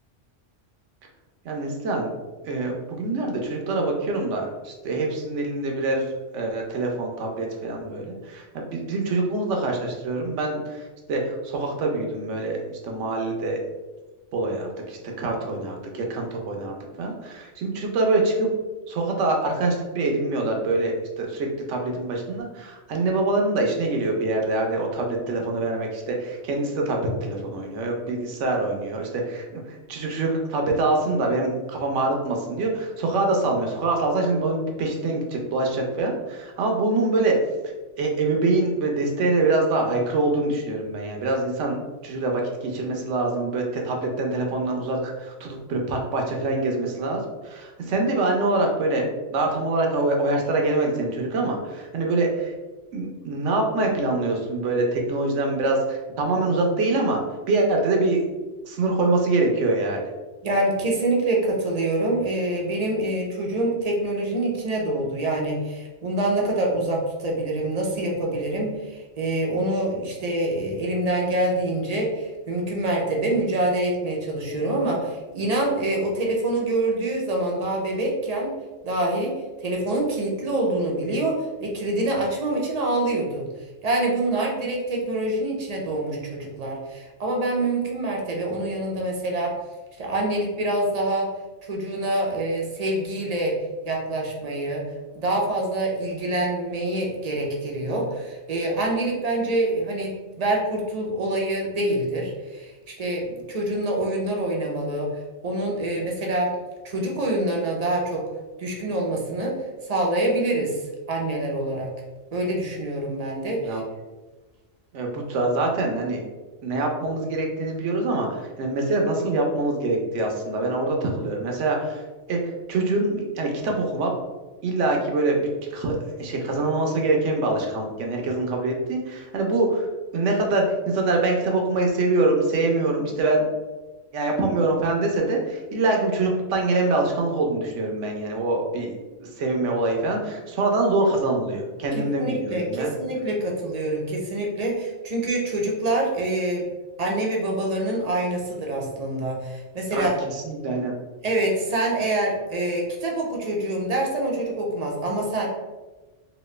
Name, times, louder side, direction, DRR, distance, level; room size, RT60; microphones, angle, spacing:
voice 1, 1.4-2.1 2.4-10.8 11.1-12.6 12.8-13.6 14.3-18.5 18.9-29.6 29.9-37.4 38.0-41.8 42.0-52.5 52.9-57.2 57.5-58.2 58.7-60.0 113.6-113.8 114.9-116.2 116.6-122.0 122.3-122.4 122.7-124.1 124.6-129.9 130.1-133.5 134.1-138.9 139.2-143.0 149.9-150.1 150.5-150.9, right 2 dB, 75° right, 1 dB, 1.0 m, -24 dB
voice 2, 60.4-78.5 78.8-79.3 79.6-83.5 83.8-89.5 90.0-91.3 91.6-93.6 93.8-94.8 95.1-100.1 100.4-105.1 105.4-106.5 106.8-108.2 108.6-110.8 111.1-111.9 112.3-113.8 141.9-146.6 147.0-150.1 151.2-155.5, right 1 dB, 45° right, -1 dB, 0.6 m, -26 dB
3.0 x 2.8 x 3.1 m, 1.2 s
omnidirectional pair, 1.2 m